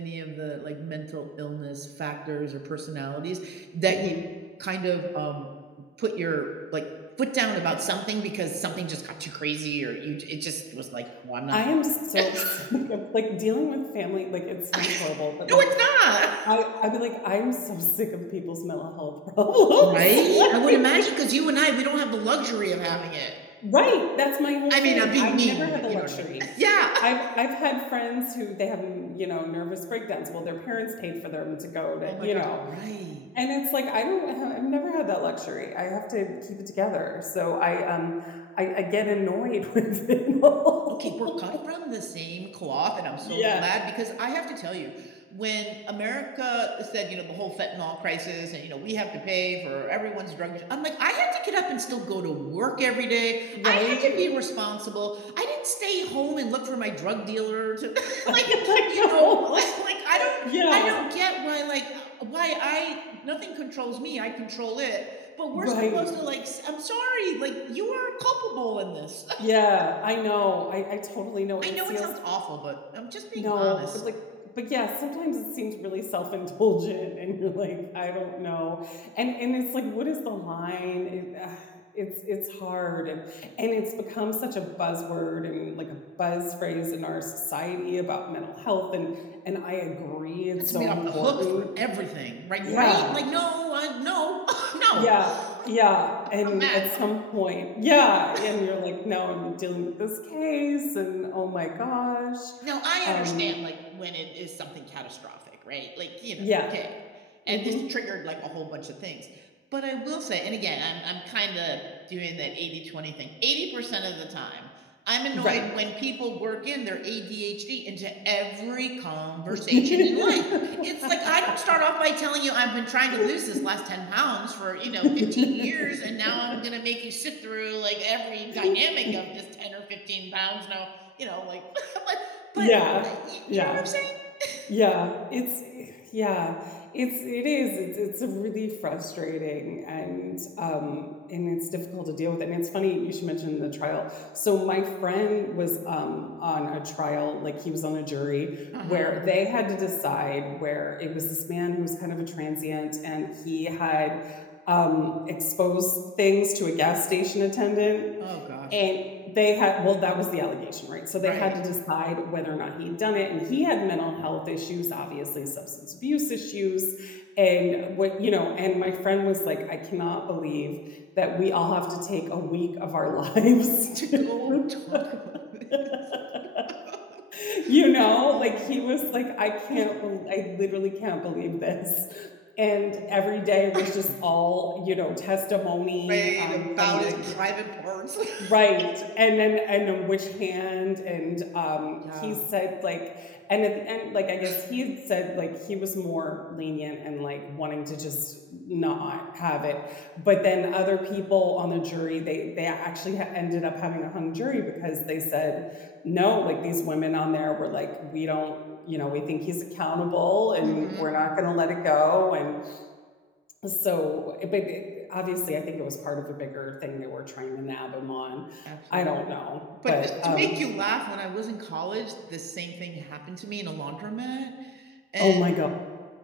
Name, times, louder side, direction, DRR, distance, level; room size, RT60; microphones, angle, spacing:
voice 1, 0.0-4.1 4.6-5.5 6.0-6.8 7.2-11.6 12.1-12.7 14.7-15.1 15.5-16.5 19.8-23.3 24.7-27.0 32.0-33.3 41.0-58.4 58.9-63.0 63.2-65.0 65.4-69.5 71.6-74.0 90.7-95.1 95.6-95.7 96.4-96.8 98.3-98.4 102.6-105.3 105.7-106.4 106.7-106.9 107.5-109.4 109.7-111.8 112.1-114.7 115.1-120.4 120.8-125.1 125.3-130.9 131.2-132.7 133.3-134.7 148.7-149.1 158.2-158.8 161.2-161.5 174.0-175.0 177.6-177.7 178.3-179.2 179.7-179.8 183.1-183.2 183.7-183.9 186.1-188.5 192.0-192.4 194.4-194.6 210.6-211.1 218.7-219.0 219.8-225.4, right 5 dB, 60° right, 7 dB, 0.5 m, -28 dB
voice 2, 11.5-12.3 12.7-15.6 16.5-19.9 20.3-20.8 23.6-26.4 27.0-32.6 33.3-40.8 43.2-43.6 53.6-54.2 58.3-59.6 60.1-61.0 65.5-66.1 69.4-72.1 73.3-74.1 74.6-81.6 81.9-85.9 86.2-87.3 87.5-89.1 89.5-91.7 92.6-93.1 95.0-95.3 95.6-102.5 103.0-103.5 106.4-106.7 107.5-107.8 115.4-115.6 119.5-120.6 121.0-121.1 123.1-123.3 124.8-125.7 128.5-128.8 132.6-133.1 133.5-133.8 134.7-155.9 156.2-158.1 158.7-159.0 159.4-170.7 171.2-174.2 174.5-174.6 174.9-175.1 175.7-176.7 177.3-182.3 182.6-187.2 188.4-188.9 189.2-212.8 213.6-220.5 225.2-225.7, left 4 dB, 45° left, 7 dB, 0.6 m, -26 dB
13.5 x 5.0 x 2.5 m, 1.5 s
wide cardioid pair, 140°, 20 cm